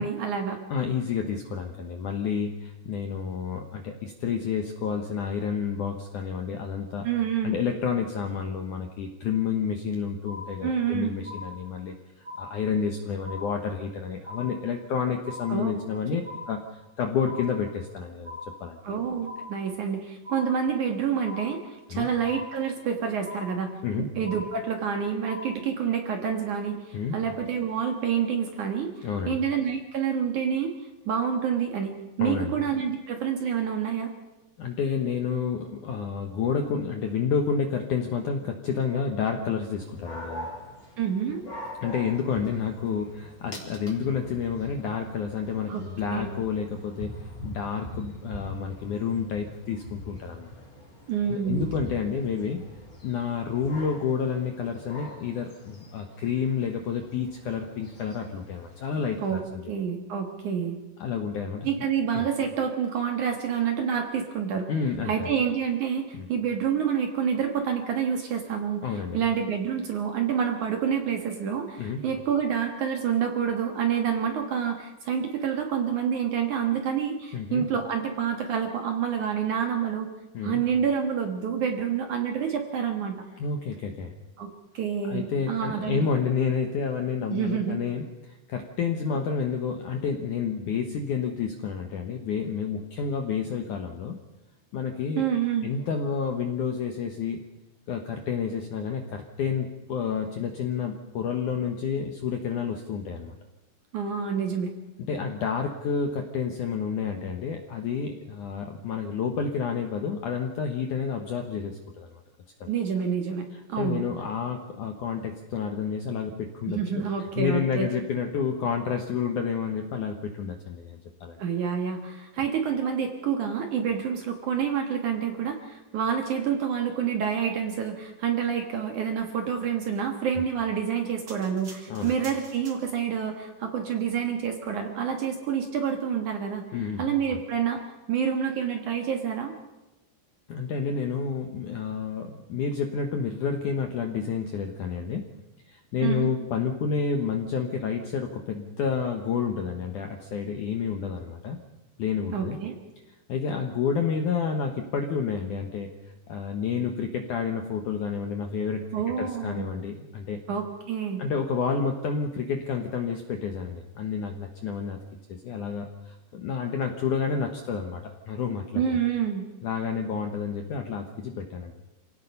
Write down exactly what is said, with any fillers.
అలాగా. ఆ! ఈజీగా తీసుకోవడానికండి. మళ్ళీ నేను అంటే ఇస్త్రీ చేసుకోవాల్సిన ఐరన్ బాక్స్ కానివ్వండి, అదంతా హ్మ్. హ్మ్. అంటే ఎలక్ట్రానిక్ సామాన్లు మనకి ట్రిమ్మింగ్ మెషిన్‌లు ఉంటూ ఉంటాయి గదా! హ్మ్. హ్మ్. ట్రిమ్మింగ్ మెషిన్ అని, మళ్ళీ ఆహ్, ఐరన్ చేసుకునేవని, వాటర్ హీటర్ అని అవన్నీ ఎలక్ట్రానిక్‌కి ఓకే. సంబంధించినవన్నీ ఒక కప్‌బోర్డ్ కింద పెట్టేస్తానండి నేను చెప్పాలంటే. ఓహ్! నైస్ అండి. కొంతమంది బెడ్‌రూమ్ అంటే హ్మ్. చాలా లైట్ కలర్స్ ప్రిఫర్ చేస్తారు గదా! హ్మ్. ఈ దుప్పట్లు కానీ, మన కిటికీకి ఉండే కర్టన్స్ గానీ, హ్మ్. ఆహ్, లేకపోతే వాల్ పెయింటింగ్స్ కానీ అవునండి. ఏంటంటే లైట్ కలర్ ఉంటేనే బావుంటుంది అని. మీకు అవునండి. కూడా అలాంటి ప్రిఫరెన్స్‌లు ఏమన్నా ఉన్నాయా? అంటే నేను ఆహ్, గోడకు అంటే విండోకుండే కర్టెన్స్ మాత్రం ఖచ్చితంగా డార్క్ కలర్స్ తీసుకుంటానండి నేను. హుహు. అంటే ఎందుకో అండి నాకు అద్ అదెందుకు నచ్చిందేమో గానీ డార్క్ కలర్స్ అంటే మనకి ఓకే. బ్లాకో లేకపోతే డార్క్ ఆహ్, మనకి మెరూన్ టైప్ తీసుకుంటూ ఉంటాననమాట. ఎ హ్మ్. ఎందుకు అంటే అండి మేబీ నా రూమ్‌లో గోడలన్నీ కలర్స్ అన్నీ ఈదర్ ఆహ్, క్రీమ్ లేకపోతే పీచ్ కలర్, పింక్ కలర్ అట్లుంటాయనమాట. చాలా లైట్ కలర్స్ అండి. ఓకే. ఓకే. అలాగుంటాయనమాట. సో మీకది హ్మ్. బాగా సెట్ అవుతుంది. కాంట్రాస్ట్‌గా అన్నట్టు డార్క్ తీసుకుంటారు. హ్మ్. అంతే అయితే అండి. ఏంటి అంటే, హ్మ్. ఈ బెడ్‌రూమ్‌లో మనం ఎక్కువ నిద్రపోతానికి కదా యూజ్ చేస్తాము. అవునండి. ఇలాంటి బెడ్‌రూమ్స్‌లో అంటే మనం పడుకునే ప్లేసెస్‌లో హ్మ్. ఎక్కువగా డార్క్ కలర్స్ ఉండకూడదు అనేదన్నమాట ఒక సైంటిఫికల్‌గా కొంతమంది ఏంటంటే, అందుకని హుహు. ఇంట్లో అంటే పాతకాలపు అమ్మలు గాని, నానమ్మలు ఆ! హ్మ్. నిండు రంగులొద్దు బెడ్‌రూమ్‌లో అన్నట్టుగా చెప్తారనమాట. ఓకే. ఓకే. ఓకే. ఓకే. అయితే ఆ! అంటే అదండి. ఏమో అండి. నేనైతే అవన్నీ నమ్మను. కానీ కర్టెన్స్ మాత్రం ఎందుకో అంటే నేను బేసిక్‌గా ఎందుకు తీసుకున్నానంటే అండి, వే మే ముఖ్యంగా వేసవి కాలంలో మనకి హ్మ్. హ్మ్. ఎంత వ విండోస్ ఏసేసి క కర్టెన్ ఏసేసినా గాని, కర్టెన్ ప చిన్న చిన్న పొరల్లో నుంచి సూర్యకిరణాలు వస్తూ ఉంటాయన్నమాట. ఆ! నిజమే. అంటే ఆ డార్క్ కర్టెన్స్ ఏమన్నా ఉన్నాయంటే అండి, అది ఆహ్, మనకి లోపలికి రానివ్వదు. అదంతా హీట్ అనేది అబ్జార్బ్ చేసేసుకుంటదన్నమాట ఖచ్చితంగా. నిజమే. నిజమే. అంటే అవును. నేను ఆ ఆ కాంటెక్స్‌తోని అర్థం చేసి అలాగ పెట్టుండొచ్చు. ఓకే. ఓకే. మీరిందాక చెప్పినట్టు కాంట్రాస్ట్ గూడా ఉంటదేమో అని చెప్పి అలాగ పెట్టుండొచ్చండి నేను చెప్పాలంటే. యాహ్! యాహ్! అయితే కొంతమంది ఎక్కువగా ఈ బెడ్‌రూమ్స్‌లో కొనే వాటిల కంటే కూడా వాళ్ళ చేతులతో వాళ్ళు కొన్ని డై ఐటెమ్స్ అంటే లైక్ ఏదైనా ఫోటో ఫ్రేమ్స్ ఉన్న ఫ్రేమ్‌ని వాళ్ళు డిజైన్ చేసుకోవడాలు, అవును. మిర్రర్‌కి ఒక సైడ్ ఆహ్, కొంచెం డిజైనింగ్ చేసుకోవడాలు అలా చేసుకొని ఇష్టపడుతూ ఉంటారు కదా! హ్మ్. హ్మ్. అలా అవును. మీరెప్పుడైనా మీ రూమ్‌లోకి ఏమైనా ట్రై చేశారా? అంటే అండి నేను ఆహ్, మీరు చెప్పినట్టు మిర్రర్‌కేమి అట్లా డిజైన్ చేయలేదు కానియండి. నేను హ్మ్. పనుకునే మంచంకి రైట్ సైడ్ ఒక పెద్ద గోడుంటదండి. అంటే అటు సైడ్ ఏమీ ఉండదనమాట. ప్లెయిన్‌గుంటది. ఓకే. అయితే ఆ గోడ మీద నాకిప్పటికి ఉన్నాయండి. అంటే ఆహ్, నేను క్రికెట్ ఆడిన ఫోటోలు గానివ్వండి, నా ఫేవరెట్ క్రికెటర్స్ ఓహ్! కానివ్వండి, అంటే ఓకే. అంటే ఒక వాల్ మొత్తం క్రికెట్‌కి అంకితం జేసి పెట్టేసానండి. అన్నీ నాకు నచ్చినవన్నీ అతికిచ్చేసి అలాగా నా అంటే నాకు చూడగానే నచ్చుతదనమాట. నా రూమ్ అట్లా హ్మ్. హ్మ్. రాగానే బావుంటదని జెప్పి అట్లా అతికిచ్చి పెట్టానండి.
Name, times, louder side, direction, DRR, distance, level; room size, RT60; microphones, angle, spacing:
voice 1, 0.0-0.6 7.0-7.6 10.6-11.2 15.5-15.7 18.8-30.7 31.1-34.1 41.0-41.4 45.7-46.3 51.1-51.6 59.2-60.8 61.6-64.7 65.1-80.1 80.4-83.3 84.4-86.1 87.3-87.8 89.1-89.2 95.2-95.7 103.9-104.7 112.7-114.0 116.7-117.9 121.4-136.7 137.0-137.8 138.1-139.5 146.0-146.3 152.3-152.8 158.9-159.7 160.5-161.2 168.7-169.5, right 7 dB, 60° right, 4 dB, 2.4 m, -28 dB
voice 2, 0.7-7.1 7.4-12.0 12.4-16.2 16.5-18.8 21.9-22.1 23.8-24.1 26.9-27.2 29.0-29.4 32.2-32.5 34.6-40.5 41.8-50.5 51.3-52.6 53.0-59.6 61.0-61.7 62.1-62.3 64.7-65.3 66.1-66.3 68.8-69.2 71.8-72.0 77.3-77.6 80.3-80.6 83.4-84.1 85.1-94.2 94.7-95.3 95.6-97.4 97.9-103.3 105.0-112.2 112.6-112.7 113.8-116.8 117.4-121.4 131.9-132.2 136.7-137.4 140.5-145.3 145.7-151.6 152.0-152.6 153.3-155.9 156.3-158.9 159.2-160.4 161.2-165.0 165.3-169.0 169.6-171.7, left 6 dB, 70° left, 4 dB, 2.0 m, -30 dB
sound 1, 10.2-10.9 11.2-11.9 12.2-12.9 13.2-13.9 14.2-14.9 15.2-15.9 16.2-16.9 17.2-17.9 18.2-18.9 19.2-19.9 20.2-20.9 21.2-21.9 22.2-22.9 23.2-23.9 24.2-24.9 25.2-25.5, left 3 dB, 85° right, 10.0 m, -41 dB
Dog, 39.8-59.4, left 1 dB, 20° left, 3.8 m, -43 dB
sound 2, 131.3-133.2 133.9-134.0, right 3 dB, 40° right, 3.6 m, -48 dB
27.0 x 17.5 x 5.5 m, 1.0 s
omnidirectional pair, 5.1 m